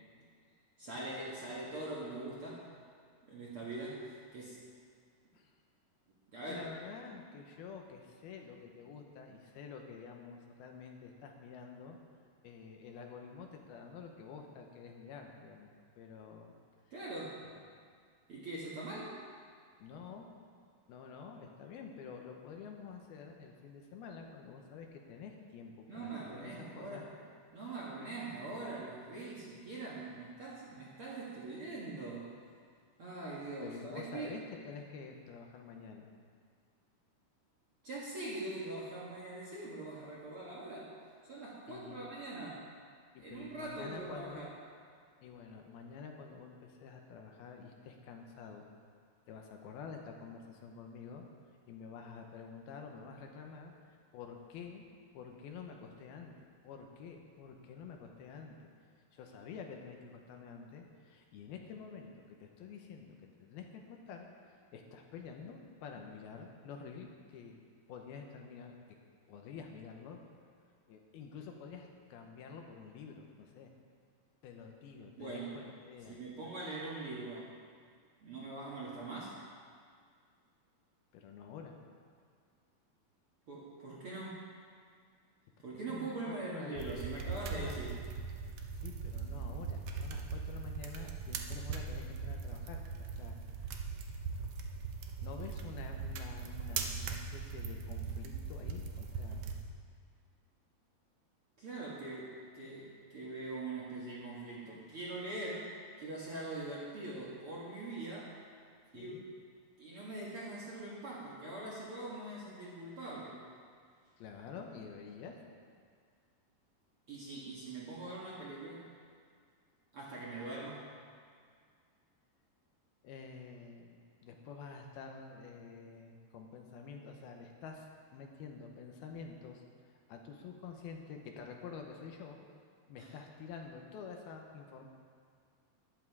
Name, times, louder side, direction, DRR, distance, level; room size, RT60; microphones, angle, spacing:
voice 1, 0.8-2.7 3.3-4.6 6.3-6.7 16.9-17.4 18.3-19.2 25.9-27.1 27.5-32.3 33.0-34.4 37.8-41.0 41.2-42.6 43.2-44.5 75.2-75.6 76.1-77.5 78.2-79.4 83.5-84.4 85.6-87.9 101.6-105.7 106.0-108.3 108.9-109.1 109.8-113.4 117.1-118.9 119.9-120.9 133.0-133.1, right 2 dB, 50° right, -6 dB, 1.9 m, -42 dB
voice 2, 6.5-12.0 12.4-16.6 17.4-17.6 19.8-20.3 20.9-27.0 33.6-36.1 41.7-42.1 43.1-44.4 45.2-48.6 49.3-51.3 51.7-53.7 54.1-54.8 55.1-56.3 56.6-58.7 59.1-62.1 62.4-64.3 64.7-67.6 67.9-68.8 69.3-70.2 70.9-73.7 74.4-76.2 81.1-81.8 85.9-86.8 87.5-87.8 88.7-93.4 93.6-93.9 95.2-99.4 108.9-109.2 114.2-115.4 123.0-127.9 128.1-132.4 132.9-134.9, left 5 dB, 80° left, 2 dB, 2.9 m, -49 dB
sound 1, 86.7-99.6, right 5 dB, 85° right, 1.5 m, -40 dB
13.5 x 11.0 x 4.7 m, 2.1 s
omnidirectional pair, 4.5 m